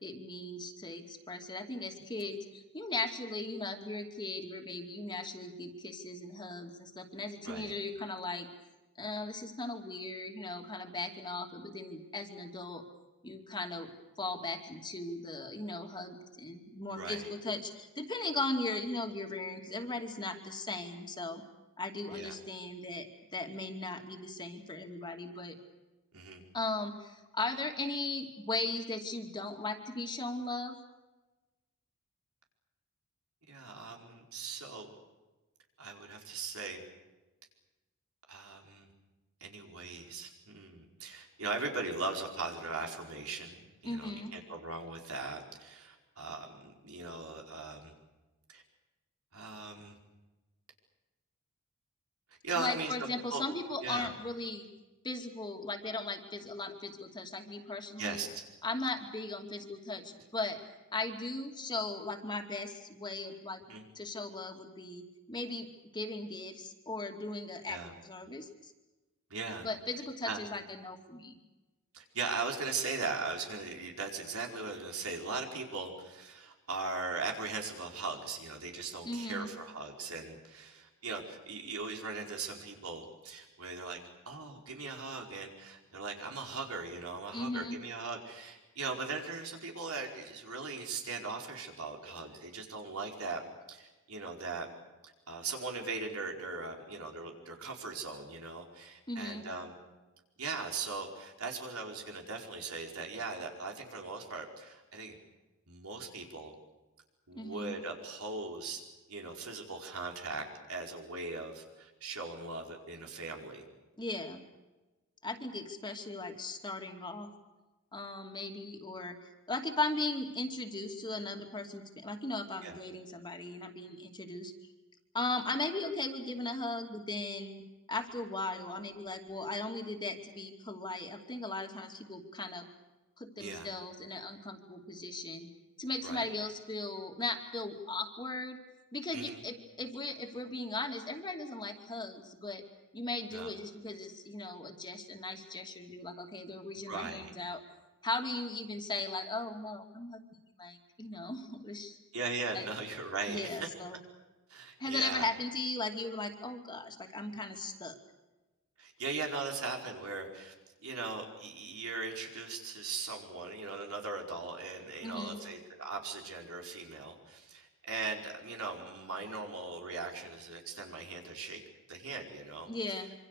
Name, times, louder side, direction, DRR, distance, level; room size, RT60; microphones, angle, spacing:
voice 1, 0.0-8.5 9.0-12.8 13.2-13.9 14.2-21.4 21.8-25.6 26.5-30.8 43.8-44.3 52.6-54.7 55.0-58.2 58.6-60.6 60.9-63.6 63.9-65.7 65.9-68.7 69.6-71.3 79.0-79.5 87.3-87.8 99.1-99.4 107.3-107.8 114.0-114.4 115.2-117.3 117.9-124.5 125.1-132.6 133.2-135.5 135.8-138.6 138.9-142.6 142.9-147.6 148.0-150.2 150.6-152.0 152.5-152.6 153.3-154.0 154.8-158.0 165.0-165.4 172.7-173.1, left 2 dB, 20° left, 4 dB, 2.6 m, -38 dB
voice 2, 7.4-7.7 16.9-17.3 22.1-22.3 26.1-26.4 33.5-34.9 35.8-36.8 38.3-38.9 39.4-47.9 48.5-48.6 49.3-50.0 52.4-53.4 53.8-54.1 58.0-58.4 63.7-63.8 67.7-67.9 69.3-69.7 70.2-70.4 71.9-84.0 84.3-93.4 93.7-94.7 95.3-99.8 100.4-105.2 105.7-106.5 107.3-108.8 109.1-113.6 122.6-122.8 133.4-133.7 136.0-136.3 139.1-139.4 143.3-143.5 146.9-147.3 152.1-153.7 154.5-155.3 158.8-160.5 160.8-171.6 171.9-172.7 172.9-173.0, right 4 dB, 85° right, 2 dB, 5.0 m, -39 dB
27.0 x 25.5 x 6.7 m, 1.1 s
head